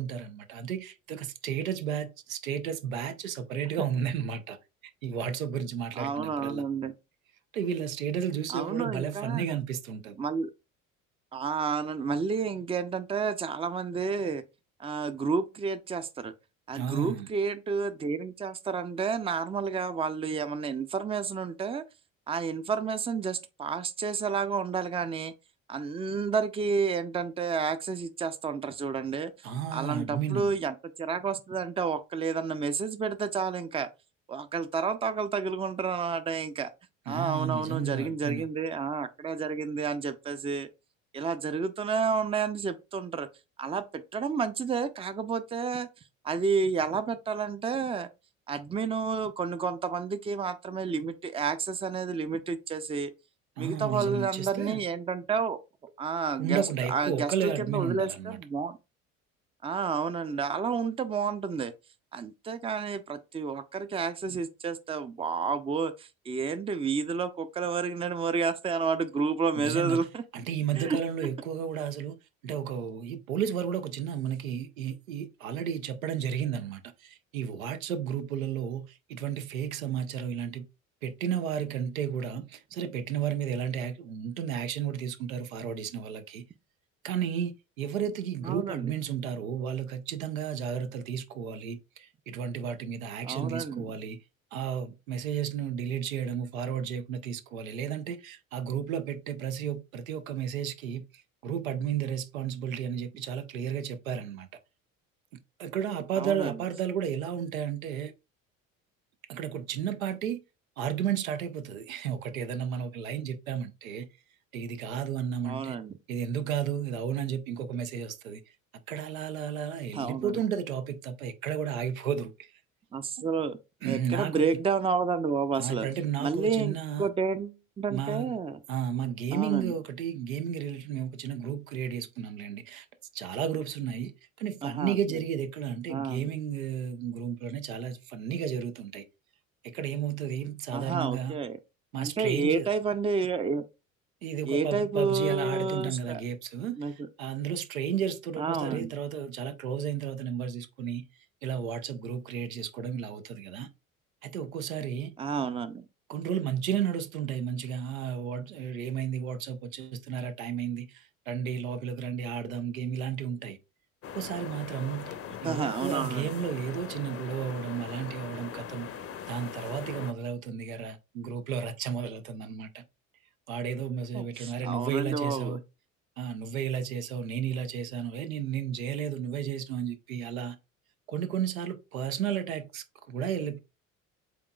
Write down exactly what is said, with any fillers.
ఉంటారనమాట. అంటే ఇదొక స్టేటస్ బ్యాచ్ స్టేటస్ బ్యాచ్ సెపరేట్‌గా ఉందనమాట. ఈ వాట్సాప్ గురించి మాట్లాడుకున్నప్పుడల్లా. అవునవునండి. అంటే వీళ్ళ స్టేటస్‌లు అవును. చూసినప్పుడు భలే ఇంకా ఫన్నీగా అనిపిస్తుంటది. మల్ ఆ! అవునండి. మళ్ళీ ఇంకేంటంటే చాలామంది ఆహ్, గ్రూప్ క్రియేట్ చేస్తారు. ఆ ఆ! గ్రూప్ క్రియేట్ దేనికి చేస్తారంటే నార్మల్‌గా వాళ్ళు ఏమన్నా ఇన్ఫర్మేషన్ ఉంటే, ఆ ఇన్ఫర్మేషన్ జస్ట్ పాస్ చేసేలాగా ఉండాలి గానీ, అందరికీ ఏంటంటే యాక్సెస్ ఇచ్చేస్తూ ఉంటారు చూడండి. ఆ! అలాంటప్పుడు అడ్మిన్. ఎంత చిరాకొస్తదంటే ఒక్కళ్ళు ఏదన్నా మెసేజ్ పెడితే చాలింక. ఒకళ్ళ తర్వాత ఒకళ్ళు తగులుకుంటారనమాట ఇంక. ఆ! ఆ! అవునవును. నిజంగా జరిగింది అడ్మిన్. జరిగింది. ఆ! అక్కడే జరిగింది అని చెప్పేసి ఇలా జరుగుతూనే ఉన్నాయని చెప్తుంటారు. అలా పెట్టడం మంచిదే. కాకపోతే అది ఎలా పెట్టాలంటే అడ్మిను కొన్ని కొంతమందికి మాత్రమే లిమిట్ యాక్సెస్ అనేది లిమిట్ ఇచ్చేసి, ఆ! మిగతా నిజం ఇచ్చేస్తే వాళ్ళందరినీ ఏంటంటే ఆ! గెస్ట్ ఉండకుండా ఆహ్, ఎక్కువ ఒకళ్ళే గెస్టుల కింద అడ్మిన్ వదిలేస్తే ఉండాలనమాట. బా ఆ! అవునండి. అలా ఉంటే బావుంటుంది. అంతేకాని ప్రతి ఒక్కరికి యాక్సెస్ ఇచ్చేస్తే బాబోయ్! ఏంటి వీధిలో కుక్కలు మొరిగినట్టు మొరిగేస్తాయన్నమాట గ్రూప్‌లో నిజంగా. మెసేజ్‌లు. అంటే ఈ మధ్య కాలంలో ఎక్కువగా గూడా అసలు అంటే ఒక ఈ పోలీస్ వారు గూడా ఒక చిన్న మనకి ఈ ఈ ఆల్రెడీ చెప్పడం జరిగిందనమాట. ఈ వాట్సాప్ గ్రూపులలో ఇటువంటి ఫేక్ సమాచారం ఇలాంటి పెట్టిన వారి కంటే గూడా సరే పెట్టిన వారి మీద ఎలాంటి యాక్ ఉంటుంది యాక్షన్ గూడా తీసుకుంటారు ఫార్వర్డ్ చేసిన వాళ్ళకి. కానీ ఎవరైతే ఈ గ్రూప్ అవునండి. అడ్మిన్స్ ఉంటారో వాళ్ళు ఖచ్చితంగా జాగ్రత్తలు తీసుకోవాలి. ఇటువంటి వాటి మీద యాక్షన్ అవునండి. తీసుకోవాలి. ఆ మెసేజెస్‌ను డిలీట్ చేయడము, ఫార్వర్డ్ చేయకుండా తీసుకోవాలి. లేదంటే ఆ గ్రూప్‌లో పెట్టే ప్రసి ఒక్ ప్రతి ఒక్క మెసేజ్‌కి గ్రూప్ అడ్మిన్ ది రెస్పాన్సిబిలిటీ అని చెప్పి చాలా క్లియర్‌గా చెప్పారనమాట. అక్కడ అపార్థాలు అవునండి. అపార్థాలు కూడా ఎలా ఉంటాయంటే అక్కడ ఒక చిన్నపాటి ఆర్గ్యుమెంట్ స్టార్ట్ అయిపోతది. ఒకటి ఏదన్నా మనం ఒక లైన్ చెప్పామంటే, ఇది కాదు అన్నామంటే, అవునండి. ఇది ఎందుకు కాదు? ఇది అవునని చెప్పి ఇంకొక మెసేజ్ వస్తది. అక్కడ అలా, అలా, అలా, అలా అవునండి. ఎళ్ళిపోతుంటది టాపిక్ తప్ప ఎక్కడ కూడా ఆగిపోదు. అస్సలు హ్మ్. ఎక్కడ నాకు బ్రేక్ డౌన్ అవ్వదండి బాబు ఆ! అసలు. ఇప్పుడంటే నాకు ఒక మళ్ళీ చిన్న మా ఇంకోటేంటంటే ఆ! మా గేమింగ్ అవునండి. ఒకటి గేమింగ్ రిలేటెడ్ మేము ఒక చిన్న గ్రూప్ క్రియేట్ చేసుకున్నాంలెండి. చాలా గ్రూప్స్ ఉన్నాయి. కానీ ఆహా! ఫన్నీగా ఓకే. జరిగేది ఎక్కడ అంటే ఆ! గేమింగ్ గ్రూప్‌లోనే చాలా ఫన్నీగా జరుగుతుంటాయి. ఇక్కడ ఏమవుతది ఆహా! సాధారణంగా ఓకే. మా అంటే ఏ స్ట్రేంజ్ టైప్ అండి? ఏ ఏ ఇది ఒక ఏ పబ్ టైపు పబ్‌జీ అలా ఆడుతుంటాం స్ట కదా! గేమ్స్. మెసే అందులో స్ట్రేంజర్స్‌తోటి ఆ! ఒక్కోసారి అవునండి. తర్వాత చాలా క్లోజ్ అయిన తర్వాత నంబర్స్ తీసుకొని ఇలా వాట్సాప్ గ్రూప్ క్రియేట్ చేసుకోవడం ఇలా అవుతది కదా! అయితే ఒక్కోసారి ఆ! అవునండి. కొన్ని రోజులు మంచిగానే నడుస్తుంటాయి. మంచిగా ఆహ్, వాట్ ఏమైంది వాట్సాప్ వచ్చేస్తున్నారా? టైం అయింది. రండి లాబీలోకి రండి ఆడదాం గేమ్ ఇలాంటివి ఉంటాయి. ఒక్కోసారి మాత్రం ఆహా! లోపల అవునవునండి. గేమ్‌లో ఏదో చిన్న గొడవ అవ్వడం అలాంటివి అవ్వడం ఖతం. దాని తర్వాత ఇక మొదలవుతుంది ఇగ ర గ్రూప్‌లో రచ్చ మొదలవుతుందన్నమాట. వాడేదో మెసేజ్ పెట్టాడు. "అరె! నువ్వే ఇలా అవునండి బాబు. చేసావు. ఆ! నువ్వే ఇలా చేసావు. నేను ఇలా చేశాను. ఏ నేను నేను చేయలేదు. నువ్వే చేసినావు" అని చెప్పి అలా కొన్ని కొన్ని సార్లు పర్సనల్ అటాక్స్ కూడా ఎళ్ళి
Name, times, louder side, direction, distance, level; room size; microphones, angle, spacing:
voice 1, 0.0-4.6 4.8-6.6 7.5-10.2 16.7-17.3 29.4-30.5 37.1-38.4 53.6-54.8 56.4-58.4 69.5-70.0 70.3-72.2 72.4-80.7 81.0-86.4 87.0-94.2 94.5-104.5 105.6-108.1 109.3-110.4 110.8-114.1 114.5-115.8 116.1-118.4 118.9-122.5 123.2-123.3 123.8-124.5 125.6-127.1 127.9-128.3 128.7-132.9 133.1-134.1 134.4-139.0 139.6-141.4 141.9-142.7 144.2-151.1 151.4-153.7 154.2-155.1 156.1-163.6 164.1-165.2 165.4-168.9 169.3-172.8 173.5-175.6 176.2-180.6 181.1-183.6, right 8 dB, 80° right, 0.7 m, -33 dB
voice 2, 6.0-6.9 8.5-9.6 10.2-10.5 11.3-14.4 14.8-16.3 16.7-21.8 22.3-25.3 25.7-29.3 29.7-33.9 34.3-36.7 37.1-40.7 41.1-43.3 43.6-45.9 46.2-48.1 48.5-53.1 53.6-55.6 56.0-56.6 56.9-58.8 59.6-61.7 62.1-70.2 70.8-71.0 88.4-88.9 93.2-93.8 106.2-106.6 115.4-116.0 119.9-120.4 122.9-123.6 123.9-125.9 126.2-128.6 129.3-129.7 134.6-135.0 135.9-136.3 140.7-141.6 142.0-143.6 144.5-146.2 146.8-147.1 148.4-148.9 155.2-155.8 165.4-166.3 174.1-175.6, right 5 dB, 15° right, 0.5 m, -30 dB
sound 1, 164.0-170.1, left 8 dB, 35° left, 0.7 m, -40 dB
7.7 x 3.0 x 2.3 m
figure-of-eight pair, 60°, 41 cm